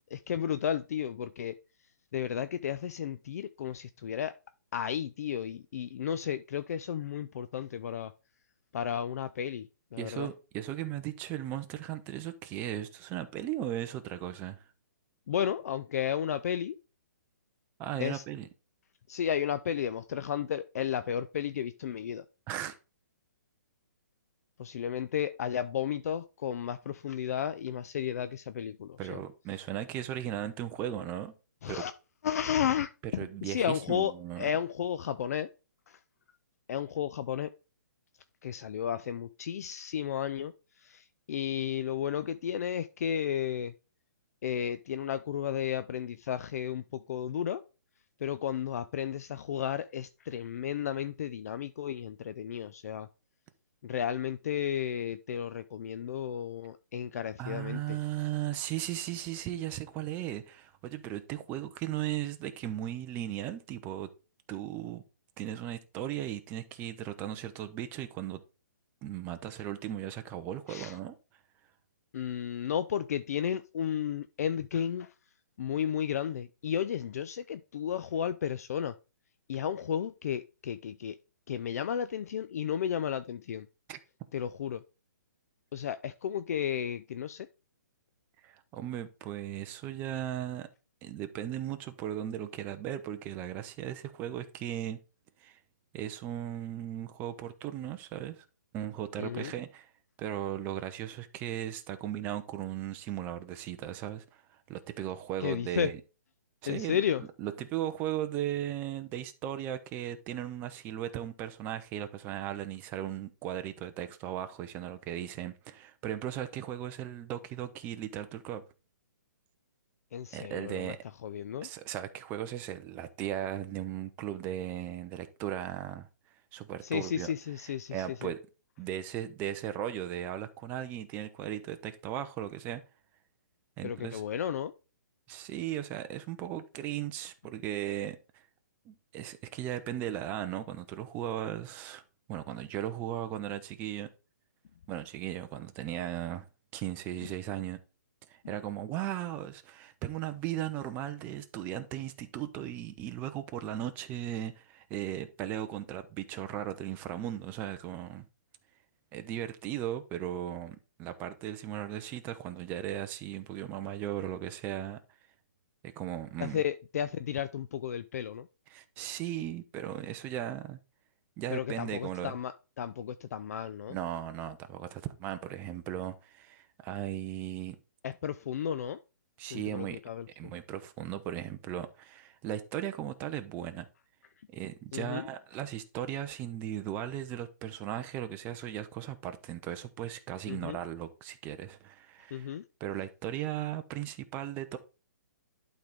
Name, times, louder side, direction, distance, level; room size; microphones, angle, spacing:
voice 1, 0.1-1.5 2.1-4.3 4.7-8.1 8.7-10.3 15.3-16.8 18.0-18.2 19.1-22.2 24.6-29.2 31.6-31.9 32.2-35.5 35.9-36.0 36.7-37.5 38.4-43.7 44.4-47.6 48.2-53.1 53.8-58.0 70.7-71.0 72.1-75.1 75.6-78.9 79.5-81.2 81.5-83.7 84.3-84.8 85.7-87.5 99.2-99.5 105.4-105.9 106.7-107.2 120.1-120.9 121.2-121.7 126.8-128.3 133.8-134.7 166.4-168.5 171.5-174.0 178.0-179.0 179.5-180.5 184.9-185.3 190.5-190.8 192.3-192.6, left 9 dB, 50° left, 0.4 m, -33 dB
voice 2, 10.0-14.6 17.8-18.5 22.5-22.8 29.0-31.3 31.7-31.8 33.2-34.5 57.4-64.1 64.5-65.0 65.4-68.4 69.0-71.1 83.9-84.0 88.4-90.7 91.0-95.0 95.4-95.6 95.9-98.4 98.7-99.9 100.2-104.4 104.7-106.0 106.6-107.0 107.4-118.6 120.3-121.0 121.6-126.1 126.5-127.3 127.9-128.4 128.8-132.8 133.8-134.2 135.3-138.2 138.9-142.0 142.3-144.1 144.9-146.4 146.7-147.8 148.3-158.3 159.1-165.0 165.8-166.6 168.7-170.8 171.4-172.3 173.9-177.8 179.4-180.0 180.4-183.9 184.5-192.5 192.8-194.8, right 12 dB, 20° right, 0.6 m, -37 dB
11.5 x 3.9 x 3.5 m
hypercardioid pair, 155°, 10 cm